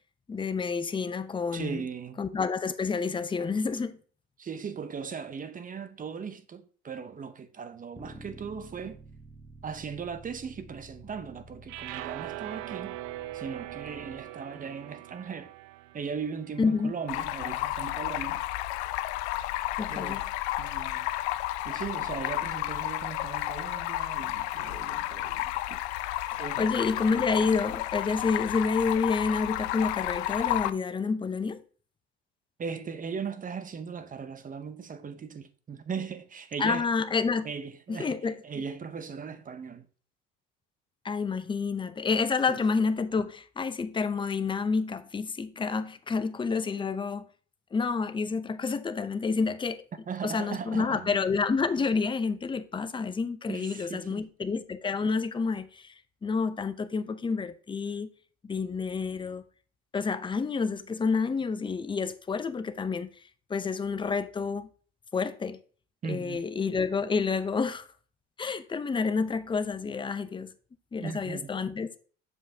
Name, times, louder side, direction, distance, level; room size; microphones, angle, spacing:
voice 1, 0.3-1.8 2.2-4.0 16.6-16.9 19.8-20.2 26.3-31.6 36.6-37.5 37.9-38.4 41.0-47.3 47.7-49.8 50.2-55.9 56.2-58.1 58.4-59.4 59.9-63.1 63.5-64.7 65.1-65.6 66.0-67.9 68.4-70.5 70.9-72.0, left 4 dB, 15° left, 0.6 m, -29 dB
voice 2, 1.5-2.2 4.4-9.0 9.6-13.0 13.3-15.5 15.9-18.4 19.9-20.2 20.6-21.1 21.6-25.8 26.4-26.6 32.6-36.9 37.4-38.2 38.4-39.9 42.5-42.6 50.1-51.2 53.5-54.3 66.0-66.4 71.0-71.5, right 6 dB, 25° right, 0.7 m, -38 dB
Bass guitar, 8.0-14.2, right 1 dB, 5° right, 1.1 m, -50 dB
sound 1, 11.7-17.9, right 15 dB, 65° right, 0.5 m, -42 dB
Stream, 17.1-30.7, left 15 dB, 80° left, 0.5 m, -32 dB
7.2 x 5.3 x 2.8 m
hypercardioid pair, 80°, 32 cm